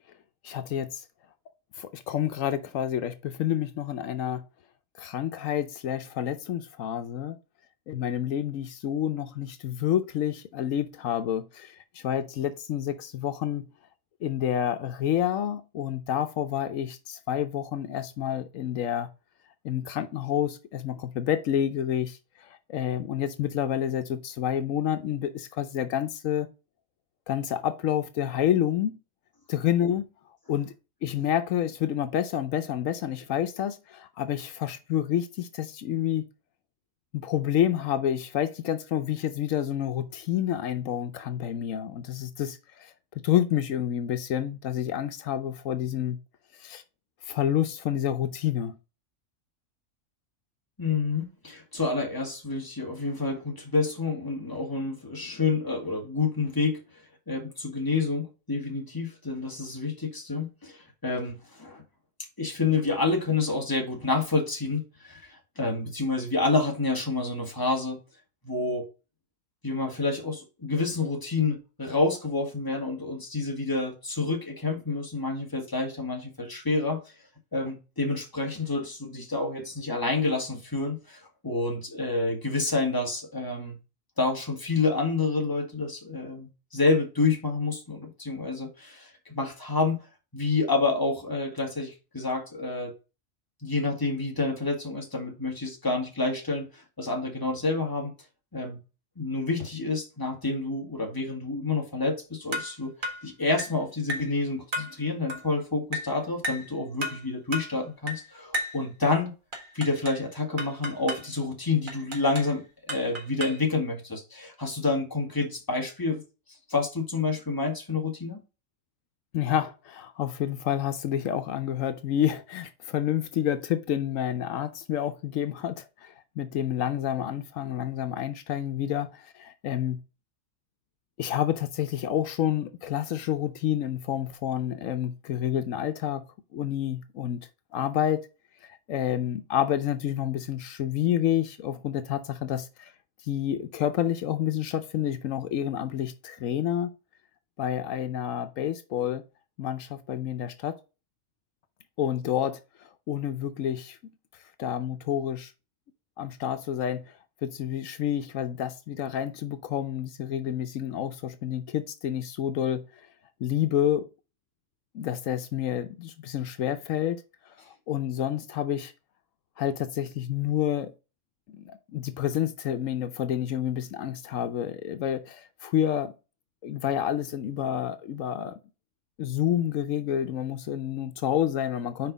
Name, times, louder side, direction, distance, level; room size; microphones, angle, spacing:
voice 1, 0.4-1.0 1.8-4.4 5.0-7.4 7.9-13.7 14.2-19.1 19.6-22.2 22.5-26.5 27.3-29.0 29.5-30.1 30.5-30.7 31.0-36.3 37.1-46.2 46.6-46.8 47.2-48.8 119.3-130.0 131.2-136.3 136.5-137.4 137.7-138.3 138.6-142.9 143.3-146.9 147.6-149.2 149.6-150.8 152.0-152.6 153.1-154.0 154.6-155.5 156.2-157.0 157.4-162.8 163.4-164.1 164.9-167.2 167.9-168.9 169.6-170.9 171.5-176.1 176.6-178.6 179.2-182.1, left 10 dB, 80° left, 1.1 m, -29 dB
voice 2, 50.8-56.8 57.3-61.8 62.4-68.0 68.4-68.9 69.6-77.1 77.5-83.8 84.2-90.0 90.3-92.9 93.6-98.1 98.5-98.8 99.2-102.9 103.2-109.4 109.7-116.2 116.7-118.4, left 3 dB, 15° left, 1.6 m, -28 dB
sound 1, 102.5-102.8 103.0-103.3 103.6-103.8 104.1-104.3 104.7-105.0 105.3-105.5 105.9-106.1 106.4-106.7 107.0-107.2 107.5-107.7 108.1-108.3 108.5-108.8 109.5-110.2 110.6-111.3 111.9-112.5 112.9-113.7, equal, 40° right, 1.7 m, -34 dB
5.5 x 5.0 x 4.0 m
omnidirectional pair, 1.3 m